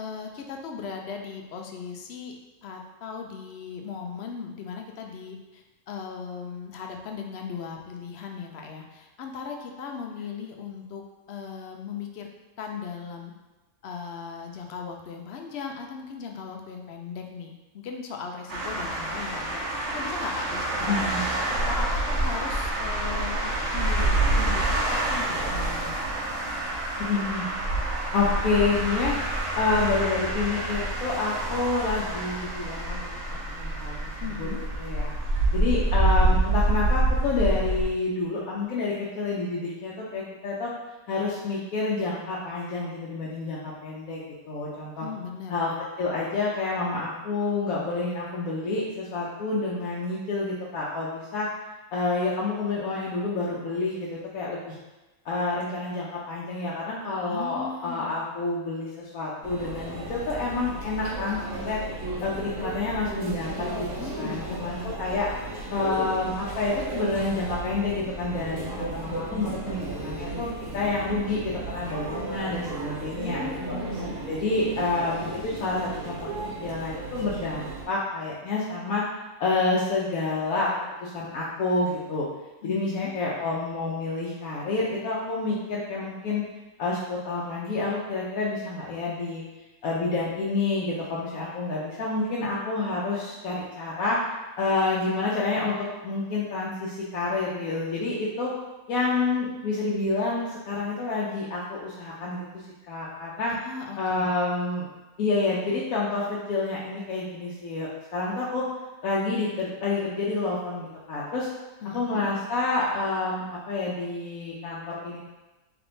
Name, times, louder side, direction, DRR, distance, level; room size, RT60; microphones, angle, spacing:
voice 1, 0.0-2.4 2.6-11.0 11.3-12.3 12.6-13.3 13.8-21.2 21.6-26.1 34.2-34.6 45.0-45.6 57.3-58.1 64.0-65.0 73.2-74.2 82.6-83.1 103.6-104.3 111.8-112.2, left 6 dB, 65° left, 3 dB, 0.7 m, -37 dB
sound 1, 18.5-37.9, right 2 dB, 55° right, 1.2 m, -27 dB
voice 2, 20.8-21.2 27.0-27.5 28.1-29.1 29.5-34.5 34.8-35.1 35.5-40.7 41.1-45.1 45.5-51.5 51.9-54.8 55.2-61.8 62.2-63.5 63.8-63.9 64.2-65.3 65.7-76.2 76.6-79.0 79.4-80.7 81.0-82.3 82.6-86.4 86.8-89.4 89.8-94.2 94.6-98.5 98.9-103.5 104.0-104.9 105.2-108.6 109.0-111.5 111.9-115.2, left 3 dB, 80° left, -6 dB, 1.1 m, -28 dB
Conversation / Chatter / Crowd, 59.4-77.8, right 2 dB, 70° right, 1.6 m, -35 dB
3.5 x 3.4 x 3.8 m, 1.1 s
omnidirectional pair, 1.4 m